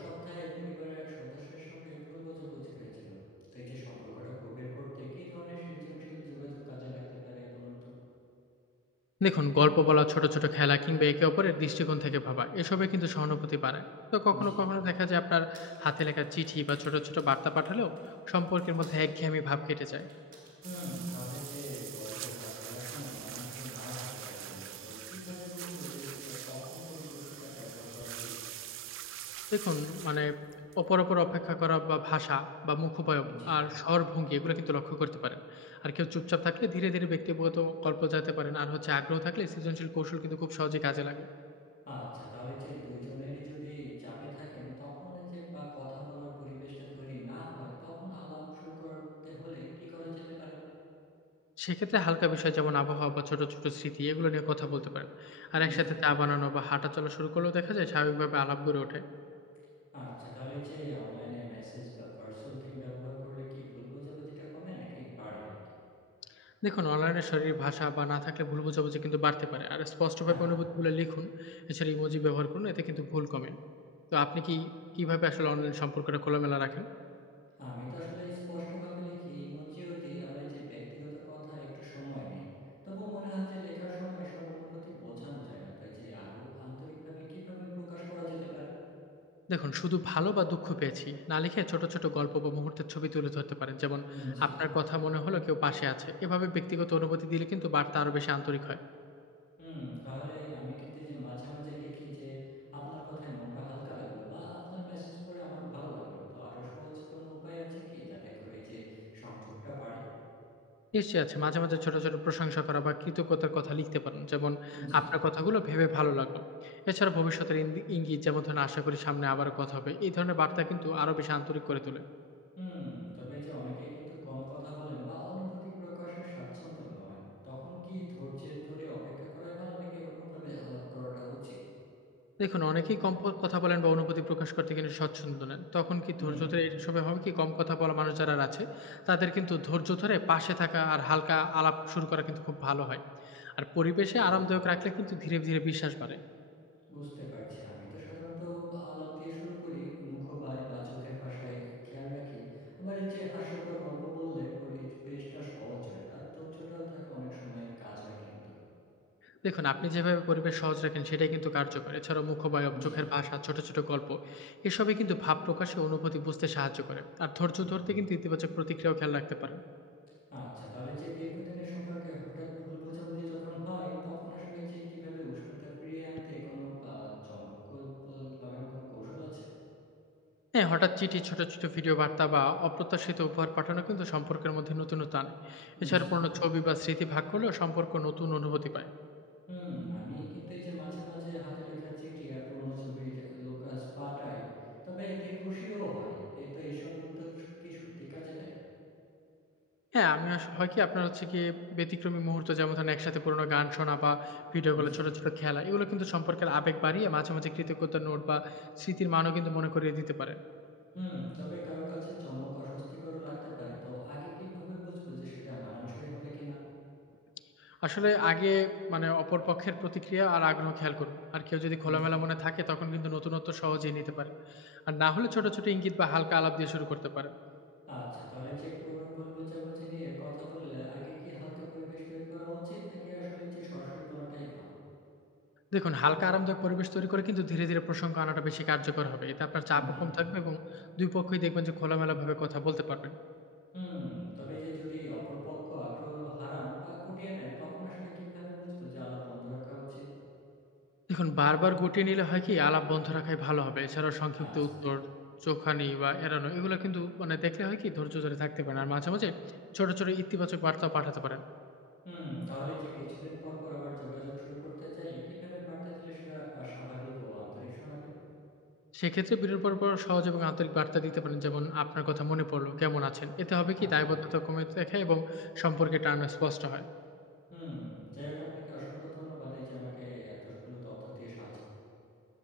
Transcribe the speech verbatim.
সপ্তাহে দুইবার এক সদস্যের সঙ্গে পুরোবছর বুঝে পেরেছিল, তাই যে সম্পর্কটা গভীর করতে কী ধরনের সৃজনশীল যোগাযোগ কাজে লাগতে পারে বলুন তো? দেখুন, গল্প বলা, ছোট ছোট খেলা কিংবা একে অপরের দৃষ্টিকোণ থেকে ভাবা, এসবে কিন্তু সহানুভূতি বাড়ায়। তো কখনো জি। কখনো দেখা যায় আপনার হাতে লেখা চিঠি বা ছোট ছোট বার্তা পাঠালেও সম্পর্কের মধ্যে একঘেয়েমি ভাব কেটে যায়। হুম, তাহলে যে গল্প বা খেলার সময় অনেকে নাও ভাবতে পারছেন, তো কিভাবে বুঝবো যে কখন কোন প্রযুক্তিটা ব্যবহার করা উচিত? দেখুন, মানে অপর অপর অপেক্ষা করা বা ভাষা বা মুখোপায়ব জি। আর স্বরভঙ্গি এগুলো কিন্তু লক্ষ্য করতে পারেন। আর কেউ চুপচাপ থাকলে ধীরে ধীরে ব্যক্তিগত গল্প জানতে পারেন। আর হচ্ছে আগ্রহ থাকলে সৃজনশীল কৌশল কিন্তু খুব সহজে কাজে লাগে। আচ্ছা, তাহলে যে দুই জনেরই যদি চাপে থাকেন, তখন এই যে বা কথা বলার পরিবেশটা তৈরি না হয়, তখন আলাপ শুরু করতে হলে কি করা যেতে পারে? সেক্ষেত্রে হালকা বিষয় যেমন আবহাওয়া বা ছোট ছোট স্মৃতি এগুলো নিয়ে কথা বলতে পারেন। আর জি। একসাথে চা বানানো বা হাঁটা চলা শুরু করলেও দেখা যায় স্বাভাবিকভাবে আলাপ গড়ে ওঠে। আচ্ছা, তাহলে এই যে অনলাইনে মেসেজ বা ভার্চুয়াল থিম ব্যবহার করলে কি ভুল বোঝাবুঝিটা কমে নাকি বাড়ে? দেখুন, অনলাইনে শরীর ভাষা বা না থাকলে ভুল বোঝাবুঝি কিন্তু বাড়তে পারে। আর স্পষ্টভাবে হ্যাঁ। অনুভূতিগুলো লিখুন। এছাড়া ইমোজি ব্যবহার করুন, এতে কিন্তু ভুল কমে। তো আপনি কি কিভাবে আসলে অনলাইন সম্পর্কটা খোলামেলা রাখেন? আমি তো আসলে স্পষ্টভাবে লিখি, ইমোজিও দিই, আর এই যে ব্যক্তিগত কথা একটু সময় নেই। তবুও মনে হয় যে লেখার সময় সব অনুভূতি বোঝানো যায় না। তো এই যে আরো আন্তরিকভাবে কিভাবে প্রকাশ করা যেতে পারে? দেখুন, শুধু ভালো বা দুঃখ পেয়েছি না লিখে ছোট ছোট গল্প বা মুহূর্তের ছবি তুলে ধরতে পারেন। যেমন জি। আপনার কথা মনে হলো কেউ পাশে আছে। এভাবে ব্যক্তিগত অনুভূতি দিলে কিন্তু বার্তা আরো বেশি আন্তরিক হয়। হুম, তাহলে আমি কিন্তু এই যে মাঝে, মাঝে লিখি যে আপনার কথায় মনটা হালকা লাগলো বা আপনার মেসেজ পড়ে আমার ভালো লাগলো। তো আরো সহজ কোনো উপায় আছে কি যাতে করে এই যে সংযোগটা বাড়ে? নিশ্চয়ই আছে। মাঝে, মাঝে ছোট, ছোট প্রশংসা করা বা কৃতজ্ঞতার কথা লিখতে পারেন। যেমন, জি। আপনার কথাগুলো ভেবে ভালো লাগলো। এছাড়া ভবিষ্যতের ইন্দি ইঙ্গিত যেমন ধরুন, আশা করি সামনে আবারও কথা হবে। এই ধরনের বার্তা কিন্তু আরো বেশি আন্তরিক করে তোলে। হুম, তবে এই যে অনেকেই কিন্তু কম কথা বলেন বা অনুভূতি প্রকাশের স্বাচ্ছন্দ্য নয়। তখন কি ধৈর্যের ধরে অপেক্ষা করাই ভালো নাকি এরকমভাবে আলাপ করাটা উচিত? দেখুন, অনেকেই কম প কথা বলেন বা অনুভূতি প্রকাশ করতে কিন্তু স্বচ্ছন্দ নেন। তখন কি হুম, ধৈর্য হুম। ধরে এসবে হবে কি, কম কথা বলা মানুষ যারা আছে, তাদের কিন্তু ধৈর্য ধরে পাশে থাকা আর হালকা আলাপ শুরু করা কিন্তু খুব ভালো হয়। আর পরিবেশে আরামদায়ক রাখলে কিন্তু ধীরে, ধীরে বিশ্বাস বাড়ে। বুঝতে পারছি। আমি তো সাধারণত আলাপ দিয়ে শুরু করি, মুখোপায় বা চোখের ভাষায় খেয়াল রাখি। আবার এই যে হাস্যকর গল্প বললে পরিবেশটা সহজ হয় আর ধৈর্যটাও থাকে, অনেক সময় কাজ হয় কিন্তু। দেখুন, আপনি যেভাবে পরিবেশ সহজ রাখেন সেটাই কিন্তু কার্যকর। এছাড়াও মুখোপায়ব, জি। চোখের ভাষা, ছোট, ছোট গল্প এসবই কিন্তু ভাব প্রকাশে অনুভূতি বুঝতে সাহায্য করে। আর ধৈর্য ধরতে কিন্তু ইতিবাচক প্রতিক্রিয়াও খেয়াল রাখতে পারেন। আচ্ছা, তাহলে যে দীর্ঘদিনের সম্পর্কে হঠাৎ ভুল বোঝাবুঝি যখন হয়, তখন আসলে যে কিভাবে উষ্ণতা ফিরিয়ে আনতে কোনো আ চমকপ্রদ লাগানো কোনো কৌশল আছে? হ্যাঁ, হঠাৎ চিঠি, ছোট, ছোট ভিডিও বার্তা বা অপ্রত্যাশিত উপহার পাঠানো কিন্তু সম্পর্কের মধ্যে নতুনত্ব আনে। এছাড়া জি। পুরনো ছবি বা স্মৃতি ভাগ করলেও সম্পর্ক নতুন অনুভূতি পায়। হুম, আমি কিন্তু এই যে মাঝে, মাঝে হাতে লেখা চিঠি আর পুরোনো ছবির লোকাস পাঠাই। তবে এতে খুশিও হয়। এ তো এইসব উদ্যোগ স কি সত্যি কাজে দেয়? হ্যাঁ, আমি আস হয় কি আপনার হচ্ছে গিয়ে ব্যতিক্রমী মুহূর্ত যেমন ধরেন একসাথে পুরোনো গান শোনা বা ভিডিও কলে জি। ছোট, ছোট খেলা এগুলো কিন্তু সম্পর্কের আবেগ বাড়িয়ে মাঝে, মাঝে কৃতজ্ঞতার নোট বা স্মৃতির মানও কিন্তু মনে করিয়ে দিতে পারে। হুম, তবে কারো কাছে চমক অস্বস্তিকরও লাগতে পারে। তো আগে কিভাবে বুঝবো যে সেটা মানানসই হবে কিনা? আসলে আগে মানে অপর পক্ষের প্রতিক্রিয়া আর আগ্রহ খেয়াল করুন। আর কেউ যদি জি। খোলামেলা মনে থাকে তখন কিন্তু নতুনত্ব সহজেই নিতে পারে। আর না হলে ছোট, ছোট ইঙ্গিত বা হালকা আলাপ দিয়ে শুরু করতে পারেন। আচ্ছা, তাহলে যে পুরনো ভুল বোঝাবুঝি নিয়ে কথা বললে আগে কি হালকা পরিবেশ তৈরি করা উচিত নাকি আসলে যে সরাসরি বলাটাই ভালো? দেখুন, হালকা আরামদায়ক পরিবেশ তৈরি করে কিন্তু ধীরে, ধীরে প্রসঙ্গ আনাটা বেশি কার্যকর হবে। এতে আপনার চাপও জি। কম থাকবে এবং দুই পক্ষই দেখবেন যে খোলামেলাভাবে কথা বলতে পারবেন। হুম, তবে এই যে যদি অপর পক্ষ আগ্রহ হারান বা গুটিয়ে নেন, তখন আসলে কিভাবে বুঝবো যে আলাপ বন্ধ রাখা উচিত? দেখুন, বারবার গুটিয়ে নিলে হয় কি আলাপ বন্ধ রাখাই ভালো হবে। এছাড়াও সংক্ষিপ্ত আচ্ছা। উত্তর, চোখানি বা এড়ানো এগুলো কিন্তু মানে দেখলে হয় কি ধৈর্য ধরে থাকতে পারেন। আর মাঝে, মাঝে ছোট, ছোট ইতিবাচক বার্তাও পাঠাতে পারেন। হুম, তাহলে যে কিছুদিন পর, পর আবার যোগাযোগ শুরু করতে চাইলে কিভাবে বার্তা দিলে সেটা আ স্বাভাবিক ও আন্তরিক শোনাবে? সেক্ষেত্রে বিরতির পর, পর সহজ এবং আন্তরিক বার্তা দিতে পারেন। যেমন, আপনার কথা মনে পড়ল, কেমন আছেন? এতে হবে কি আচ্ছা। দায়বদ্ধতা কমে দেখে এবং সম্পর্কের টান স্পষ্ট হয়। হুম, যাই হোক আপনাকে অসংখ্য ধন্যবাদ এই যে আমাকে এতগুলো তথ্য দিয়ে সাহায্য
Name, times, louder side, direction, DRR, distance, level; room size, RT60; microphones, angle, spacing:
voice 1, 0.0-3.2 3.5-7.9 14.3-14.6 20.6-28.3 33.2-33.6 41.9-50.6 55.5-55.9 59.9-65.5 70.3-70.4 77.6-82.4 82.8-88.7 94.1-94.5 99.6-102.4 102.7-110.0 114.7-115.0 122.6-131.6 136.2-136.4 144.2-144.3 146.9-158.5 162.7-163.0 167.6-167.8 170.3-179.5 185.8-186.1 189.5-198.5 204.7-205.0 210.9-216.6 221.8-222.2 227.9-234.7 239.7-240.0 243.7-250.0 254.4-254.5 262.0-268.1 273.8-273.9 277.5-281.6, equal, 40° left, -8 dB, 3.5 m, -42 dB
voice 2, 9.2-18.0 18.3-20.1 29.5-30.4 30.8-41.3 51.6-59.1 66.6-73.6 74.1-74.7 75.0-76.9 89.5-94.0 94.4-98.8 110.9-122.0 132.4-143.0 143.3-146.2 159.4-169.6 180.5-188.9 199.9-210.4 217.8-224.3 224.6-227.4 235.7-240.6 241.0-243.2 251.1-255.1 255.4-259.4 259.7-261.4 268.9-276.9, left 5 dB, 60° left, 14 dB, 0.5 m, -30 dB
sound 1, 15.5-19.1 20.0-20.6 20.9-21.3, right 3 dB, 40° right, 2.0 m, -56 dB
sound 2, 20.6-31.0, right 13 dB, 65° right, 0.4 m, -45 dB
14.0 x 8.3 x 6.7 m, 2.6 s
head